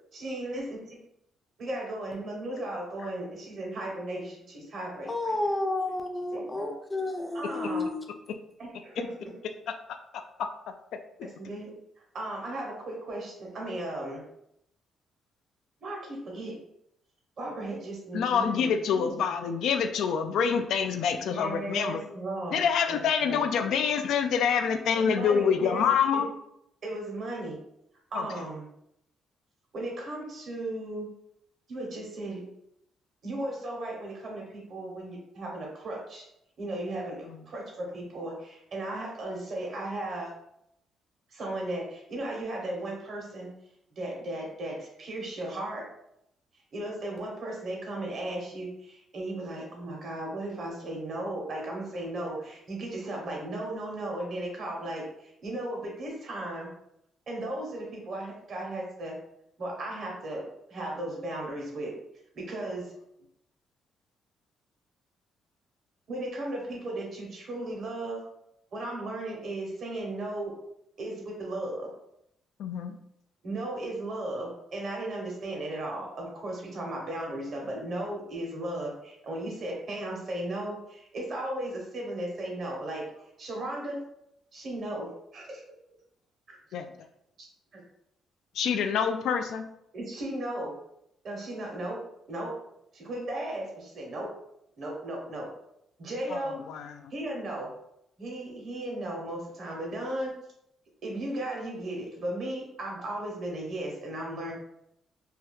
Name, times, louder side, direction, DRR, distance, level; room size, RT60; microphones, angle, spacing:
voice 1, 0.1-1.0 1.6-5.4 6.2-6.7 7.3-7.8 8.6-9.4 11.2-11.7 12.1-14.2 15.8-16.6 17.4-19.2 21.2-23.4 25.0-25.8 26.1-26.2 26.8-27.6 28.1-28.7 29.7-31.1 31.7-32.5 33.2-36.2 36.6-40.3 41.3-43.5 44.0-45.9 46.7-56.7 57.3-59.2 59.6-61.9 62.3-62.9 66.1-68.2 68.7-70.6 71.0-71.9 73.4-84.0 84.5-85.6 86.5-86.6 87.4-87.5 87.7-87.8 89.9-90.8 91.2-92.0 92.3-92.6 92.9-94.3 94.8-95.5 96.0-96.6 97.1-97.7 98.2-100.3 101.0-104.5, right 1 dB, 55° right, -1 dB, 1.1 m, -36 dB
voice 2, 5.1-7.9, left 2 dB, 15° left, 3 dB, 0.5 m, -31 dB
voice 3, 18.1-22.0 22.5-26.3 28.2-28.3 72.6-73.0 86.7-86.9 88.6-89.7 96.3-96.4 96.7-96.9, left 7 dB, 80° left, 7 dB, 0.3 m, -26 dB
2.7 x 2.3 x 3.3 m, 0.77 s
cardioid pair, 90°, 0 cm